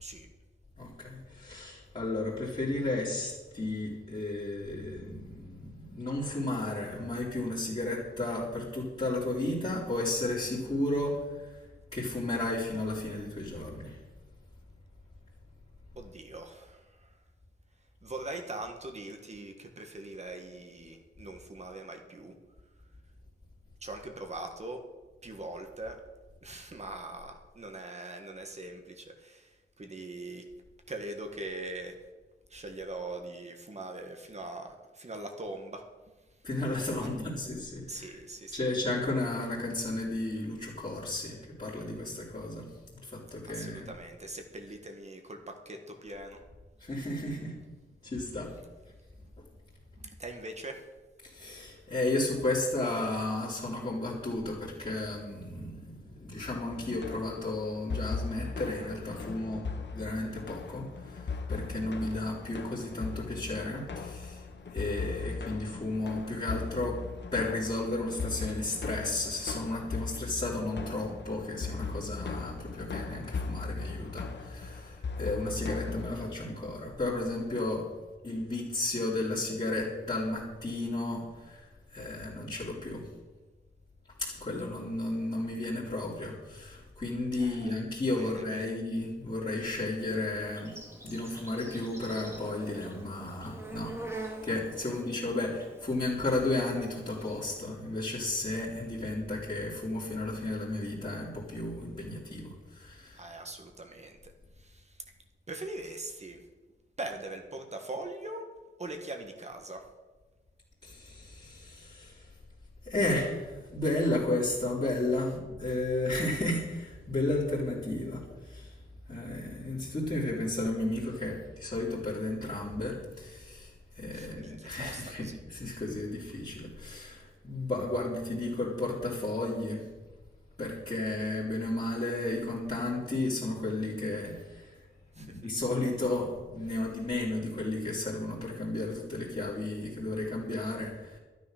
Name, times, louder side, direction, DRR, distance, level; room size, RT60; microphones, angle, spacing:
voice 1, 0.8-11.7 11.9-14.0 36.4-38.2 38.5-42.7 43.0-43.9 46.8-47.5 48.0-48.5 51.2-59.7 59.9-67.0 67.3-77.8 78.2-83.1 84.2-90.8 91.0-93.9 94.4-103.3 110.8-112.3 112.8-118.8 119.1-129.8 130.6-134.8 135.1-141.2, left 2 dB, 30° left, -7 dB, 3.1 m, -33 dB
voice 2, 15.9-17.1 18.0-22.4 23.8-24.8 25.2-26.0 26.4-30.5 30.9-31.9 32.5-35.8 37.0-37.1 37.9-38.6 43.4-46.4 50.0-50.9 87.4-87.8 88.2-88.7 94.8-94.9 103.1-105.0 105.5-106.4 107.0-108.5 108.8-109.9 124.1-125.4 135.1-135.4, right 2 dB, 35° right, 4 dB, 1.5 m, -42 dB
sound 1, 56.4-76.3, left 4 dB, 70° left, 1.3 m, -38 dB
Insect, 90.0-97.6, right 2 dB, 15° right, 2.5 m, -45 dB
12.5 x 9.6 x 6.6 m, 1.2 s
wide cardioid pair, 140°, 19 cm